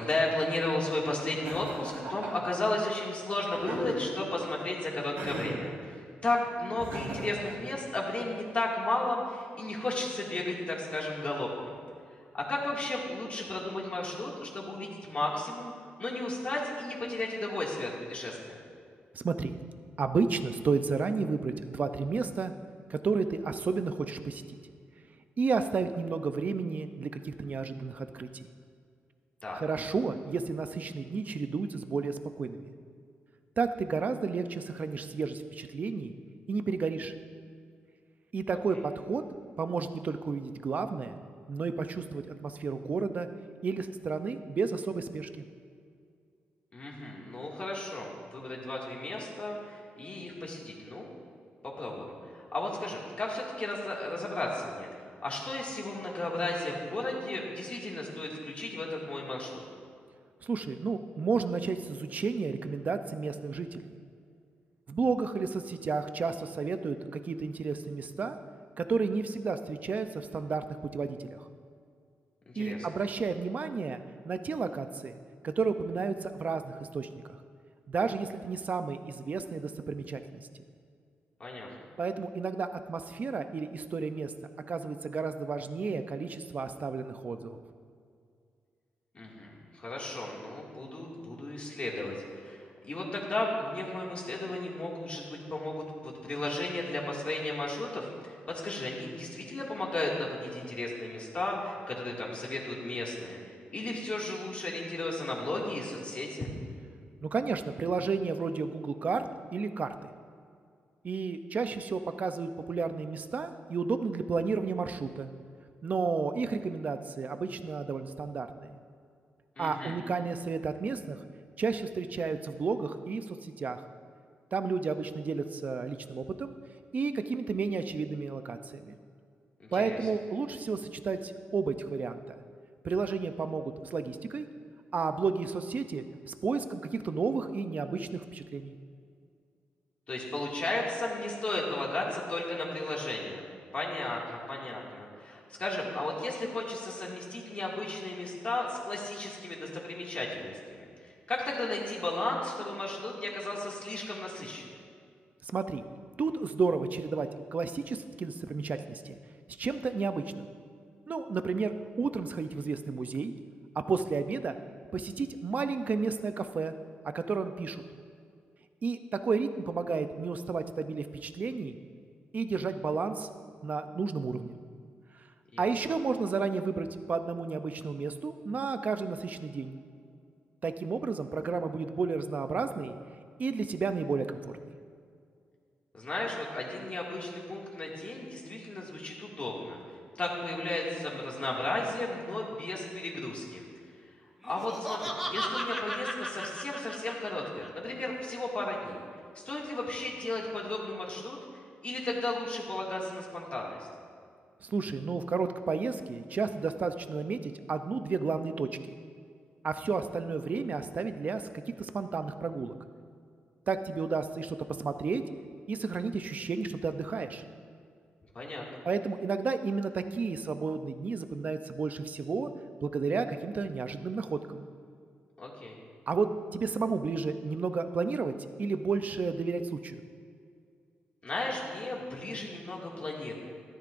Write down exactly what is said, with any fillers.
Когда я планировал свой последний отпуск, то оказалось очень сложно выбрать, что посмотреть за короткое время. Так много интересных мест, а времени так мало, и не хочется бегать, так скажем, галопом. А как вообще лучше продумать маршрут, чтобы увидеть максимум, но не устать и не потерять удовольствие от путешествия? Смотри, обычно стоит заранее выбрать два-три места, которые ты особенно хочешь посетить, и оставить немного времени для каких-то неожиданных открытий. Да. Хорошо, если насыщенные дни чередуются с более спокойными. Так ты гораздо легче сохранишь свежесть впечатлений и не перегоришь. И такой подход поможет не только увидеть главное, но и почувствовать атмосферу города или со стороны без особой спешки. Мгм. Ну хорошо, выбрать два-три места и их посетить. Ну, попробуем. А вот скажи, как все-таки разобраться мне? А что из всего многообразия в городе действительно стоит включить в этот мой маршрут? Слушай, ну, можно начать с изучения рекомендаций местных жителей. В блогах или соцсетях часто советуют какие-то интересные места, которые не всегда встречаются в стандартных путеводителях. И Интересно. обращай внимание на те локации, которые упоминаются в разных источниках, даже если это не самые известные достопримечательности. Понятно. Поэтому иногда атмосфера или история места оказывается гораздо важнее количества оставленных отзывов. Мгм. Хорошо, ну буду, буду исследовать. И вот тогда мне в моем исследовании могут, может быть, помогут вот приложения для построения маршрутов. Подскажи, они действительно помогают находить интересные места, которые там советуют местные? Или все же лучше ориентироваться на блоги и соцсети? Ну, конечно, приложения вроде Google карт или карты. И чаще всего показывают популярные места и удобны для планирования маршрута. Но их рекомендации обычно довольно стандартные. А Мгм. уникальные советы от местных чаще встречаются в блогах и в соцсетях. Там люди обычно делятся личным опытом и какими-то менее очевидными локациями. Поэтому Интересно. лучше всего сочетать оба этих варианта. Приложения помогут с логистикой, а блоги и соцсети с поиском каких-то новых и необычных впечатлений. То есть, получается, не стоит полагаться только на приложение. Понятно, понятно. Скажем, а вот если хочется совместить необычные места с классическими достопримечательностями, как тогда найти баланс, чтобы маршрут не оказался слишком насыщенным? Смотри, тут здорово чередовать классические достопримечательности с чем-то необычным. Ну, например, утром сходить в известный музей, а после обеда посетить маленькое местное кафе, о котором пишут. И такой ритм помогает не уставать от обилия впечатлений и держать баланс на нужном уровне. А Ясно. еще можно заранее выбрать по одному необычному месту на каждый насыщенный день. Таким образом, программа будет более разнообразной и для тебя наиболее комфортной. Знаешь, вот один необычный пункт на день действительно звучит удобно. Так появляется разнообразие, но без перегрузки. А вот смотри, если у меня поездка совсем-совсем короткая, например, всего пара дней, стоит ли вообще делать подробный маршрут или тогда лучше полагаться на спонтанность? Слушай, ну в короткой поездке часто достаточно наметить одну-две главные точки, а все остальное время оставить для с- каких-то спонтанных прогулок. Так тебе удастся и что-то посмотреть, и сохранить ощущение, что ты отдыхаешь. Понятно. Поэтому иногда именно такие свободные дни запоминаются больше всего благодаря каким-то неожиданным находкам. Окей. А вот тебе самому ближе немного планировать или больше доверять случаю? Знаешь, мне ближе немного планировать.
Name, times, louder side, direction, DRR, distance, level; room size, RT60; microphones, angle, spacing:
voice 1, 0.0-11.7 12.3-15.7 16.0-18.6 29.4-29.6 38.7-38.8 46.7-51.1 51.6-59.6 72.5-72.9 81.4-81.7 89.1-106.5 119.6-120.0 129.6-130.0 140.1-154.7 175.5-175.7 185.9-189.8 190.2-193.7 194.4-199.0 199.3-203.9 218.3-218.8 225.4-225.8 231.2-233.3, left 2 dB, 35° left, -3 dB, 2.2 m, -34 dB
Laughter, 1.4-2.5 3.5-4.3 5.2-5.7 6.8-7.5, right 2 dB, 75° right, 3.2 m, -38 dB
voice 2, 19.1-19.6 20.0-22.5 22.9-24.6 25.4-28.5 29.5-32.7 33.6-36.1 36.5-37.1 38.3-39.2 39.6-41.2 41.5-43.3 43.6-45.5 60.4-63.9 64.9-68.4 68.8-71.5 72.6-75.2 75.4-77.1 77.9-80.2 82.0-84.3 84.7-87.6 107.2-109.9 111.0-115.3 115.8-118.7 119.6-121.2 121.6-123.8 124.5-126.5 126.9-129.0 129.7-132.4 132.8-134.5 134.9-138.8 155.4-155.8 156.2-159.2 159.6-160.5 161.1-163.3 163.9-164.5 164.9-166.7 167.1-167.8 168.8-171.8 172.3-173.3 173.6-174.6 175.6-179.7 180.6-182.9 183.4-184.5 204.6-208.7 209.6-212.7 213.7-215.2 215.7-217.4 218.9-222.5 222.8-224.7 226.1-228.3 228.6-230.0, right 4 dB, 45° right, 9 dB, 0.6 m, -32 dB
Laughter 2, 194.4-197.7, equal, 5° right, 1.1 m, -35 dB
14.0 x 12.5 x 2.6 m, 2.2 s
cardioid pair, 120°, 4 cm